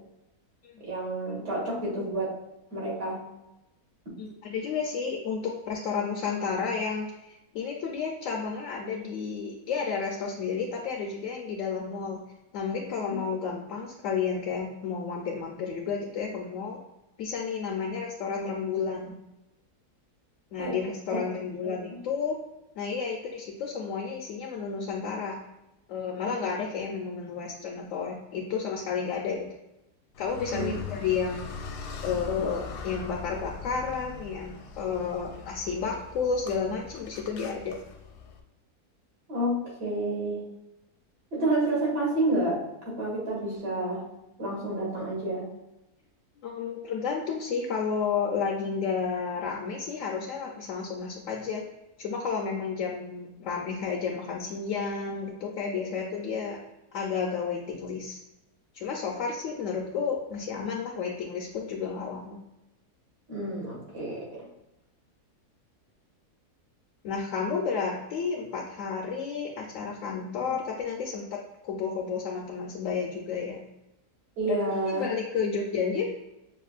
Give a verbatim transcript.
yang cocok gitu buat mereka. Ada juga sih untuk restoran Nusantara yang ini tuh dia cabangnya ada di dia ada resto sendiri tapi ada juga yang di dalam mall. Nah mungkin kalau mau gampang sekalian kayak mau mampir-mampir juga gitu ya ke mall, bisa nih namanya restoran Rembulan. Nah di restoran Rembulan itu, nah iya itu di situ semuanya isinya menu Nusantara. E, malah nggak ada kayak menu-menu Western atau itu sama sekali nggak ada gitu. Kamu bisa milih dari yang Uh, yang bakar-bakaran, yang uh, nasi bakul segala macam di situ dia ada. Oke. Itu harus reservasi nggak? Apa kita bisa langsung datang aja? Um, tergantung sih, kalau lagi nggak rame sih harusnya bisa langsung masuk aja. Cuma kalau memang jam rame kayak jam makan siang gitu, kayak biasanya tuh dia agak-agak waiting list. Cuma so far sih menurutku masih aman lah, waiting list pun juga nggak lama. Hmm, oke. Okay. Nah, kamu berarti empat hari acara kantor, tapi nanti sempat kumpul-kumpul sama teman sebaya juga ya? Iya. Ini balik ke Jogja aja?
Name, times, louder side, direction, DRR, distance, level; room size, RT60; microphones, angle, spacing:
voice 1, 0.8-2.3 2.7-3.2 20.6-20.8 21.1-21.2 21.6-22.0 30.5-30.8 39.3-40.4 41.3-44.0 44.4-45.4 63.3-64.4 74.4-75.1, right 2 dB, 80° right, -5 dB, 2.2 m, -29 dB
voice 2, 4.2-12.2 12.5-16.8 17.2-19.2 20.5-22.4 22.8-25.4 25.9-29.5 30.2-31.5 32.0-37.8 46.4-51.6 52.0-56.6 56.9-58.2 58.7-62.4 67.0-73.6 74.5-74.6 74.8-76.1, left 5 dB, 65° left, -1 dB, 0.8 m, -31 dB
Car, 30.1-38.4, left 5 dB, 85° left, 1.1 m, -41 dB
6.7 x 2.4 x 2.4 m, 0.92 s
omnidirectional pair, 1.7 m